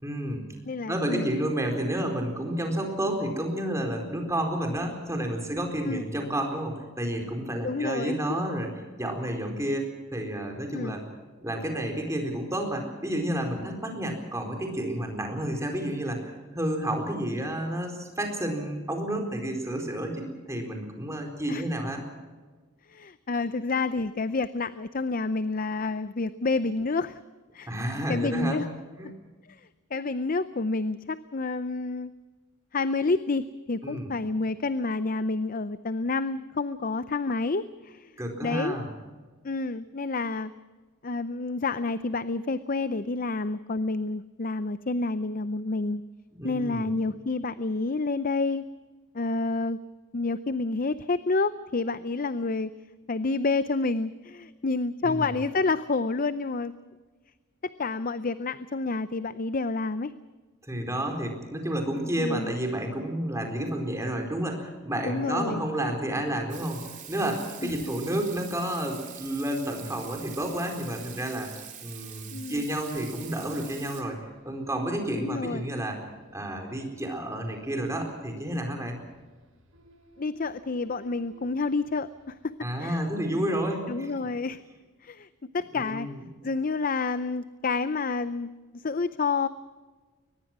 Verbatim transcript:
Ừm, Nên là nói về cái chuyện nuôi mèo thì nếu mà mình cũng chăm sóc tốt thì cũng như là là đứa con của mình á, sau này mình sẽ có kinh Ừm. nghiệm chăm con, đúng hông? Tại vì cũng phải là Đúng chơi với rồi. nó rồi dọn này dọn kia, thì, ờ, nói chung Ừm. là làm cái này cái kia thì cũng tốt mà. Ví dụ như là mình thắc mắc nha, còn mấy cái chuyện mà nặng hơn thì sao? Ví dụ như là hư hỏng cái gì á, nó s phát sinh ống nước này kia, sửa sửa ch thì mình cũng, ơ, chia như thế nào ha? Ờ, thực ra thì cái việc nặng ở trong nhà mình là việc bê bình nước. À, Cái vậy đó bình nước hả? cái bình nước của mình chắc, ưm, hai mươi lít đi, thì cũng Ừm. phải mười cân mà nhà mình ở tầng năm không có thang máy. Cực quá Đấy, ha! ừm, nên là, ờm, dạo này thì bạn ấy về quê để đi làm, còn mình làm ở trên này, mình ở một mình, nên là Ừm. nhiều khi bạn ấy lên đây, ờ, nhiều khi mình hết hết nước thì bạn ấy là người phải đi bê cho mình. Nhìn trông bạn Ừm. ấy rất là khổ luôn, nhưng mà tất cả mọi việc nặng trong nhà thì bạn ấy đều làm ấy. Thì đó, thì nói chung là cũng chia mà, tại vì bạn cũng làm những cái phần nhẹ rồi. Đúng là Đúng bạn đó mà rồi. không làm thì ai làm, đúng hông? Nếu mà cái dịch vụ nước nó có lên tận phòng á thì tốt quá, nhưng mà thực ra là, ừm, chia Ừm. nhau thì cũng đỡ được cho nhau rồi. Ừm, còn mấy cái chuyện Đúng mà ví dụ rồi. như là, à, đi chợ này kia đồ đó thì như thế nào hả bạn? Đi chợ thì bọn mình cùng nhau đi chợ. À, thế thì vui rồi. Đúng rồi. Tất cả Ừm. dường như là cái mà giữ cho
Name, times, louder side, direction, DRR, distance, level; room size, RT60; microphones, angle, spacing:
voice 1, 0.0-0.5 0.9-8.7 9.0-11.0 11.4-22.0 27.7-28.7 29.0-29.1 33.8-34.1 38.2-38.9 46.3-47.0 55.0-55.3 60.6-76.0 76.3-79.0 82.6-84.1 85.7-86.2, right 1 dB, 15° right, 3 dB, 4.3 m, -30 dB
voice 2, 0.7-1.3 5.9-6.0 7.6-8.4 10.7-11.0 21.5-21.6 22.9-27.2 27.5-27.7 28.1-28.7 29.5-32.1 32.7-38.1 38.4-38.8 39.4-40.5 41.0-46.0 46.4-48.6 49.1-49.8 50.1-52.7 53.1-56.7 57.6-60.1 62.2-62.5 65.0-65.6 67.6-67.9 72.3-72.7 75.2-75.7 80.2-82.5 82.8-83.0 83.9-84.6 85.0-85.3 85.5-86.1 86.4-89.5, left 3 dB, 40° left, 14 dB, 0.6 m, -29 dB
Water tap faucet / Sink (filling or washing), 66.5-74.0, right 9 dB, 35° right, 3.0 m, -44 dB
sound 1, 73.2-82.5, right 4 dB, 75° right, 5.7 m, -57 dB
23.0 x 20.0 x 6.0 m, 1.4 s
head